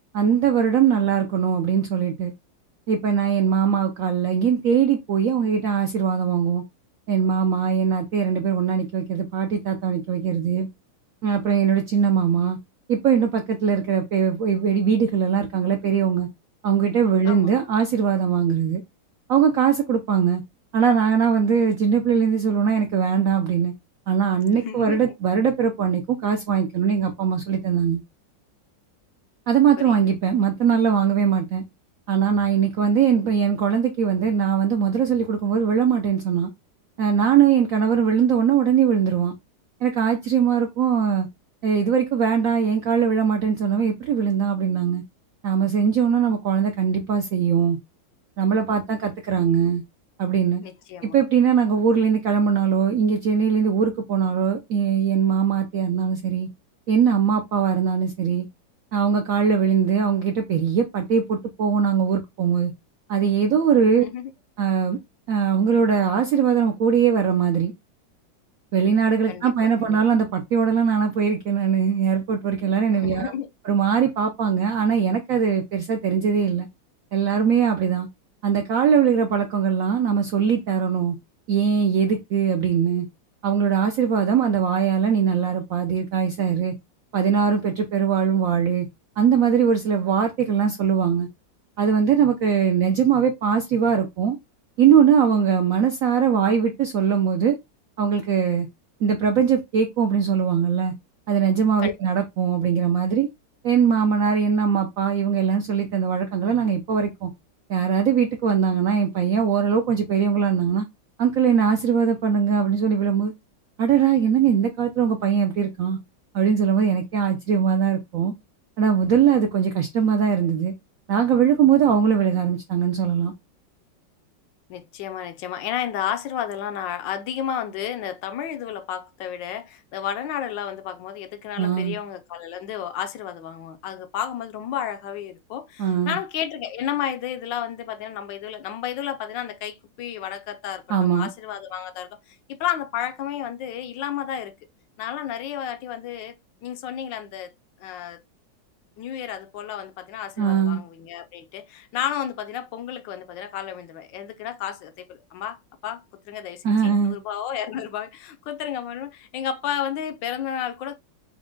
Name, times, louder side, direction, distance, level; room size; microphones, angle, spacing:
voice 1, 0.1-2.3 2.9-6.6 7.1-10.7 11.2-12.6 12.9-16.3 16.6-18.8 19.3-20.4 20.7-23.7 24.1-28.0 29.5-31.6 32.1-36.5 37.0-39.3 39.8-41.3 41.6-45.0 45.4-47.8 48.4-49.8 50.2-50.6 51.0-56.5 56.9-58.5 58.9-62.7 63.1-64.0 64.6-65.0 65.3-67.7 68.7-73.3 73.7-76.7 77.1-78.1 78.4-81.2 81.5-83.1 83.4-86.7 87.1-88.9 89.2-91.3 91.8-94.4 94.8-97.6 98.0-98.7 99.0-100.9 101.3-103.3 103.6-107.3 107.7-110.9 111.2-113.3 113.8-116.0 116.3-118.3 118.8-120.7 121.1-123.3 131.6-132.0 135.8-136.2 140.9-141.3 150.4-150.8 156.6-157.2, right 7 dB, 75° right, 0.7 m, -21 dB
voice 2, 24.6-25.1 29.8-30.0 50.6-51.2 63.8-64.3 69.3-70.0 73.0-73.5 101.8-102.0 124.7-144.5 145.0-147.5 147.8-148.2 149.0-161.0, left 9 dB, 75° left, 1.3 m, -32 dB
4.8 x 2.1 x 3.6 m
omnidirectional pair, 2.0 m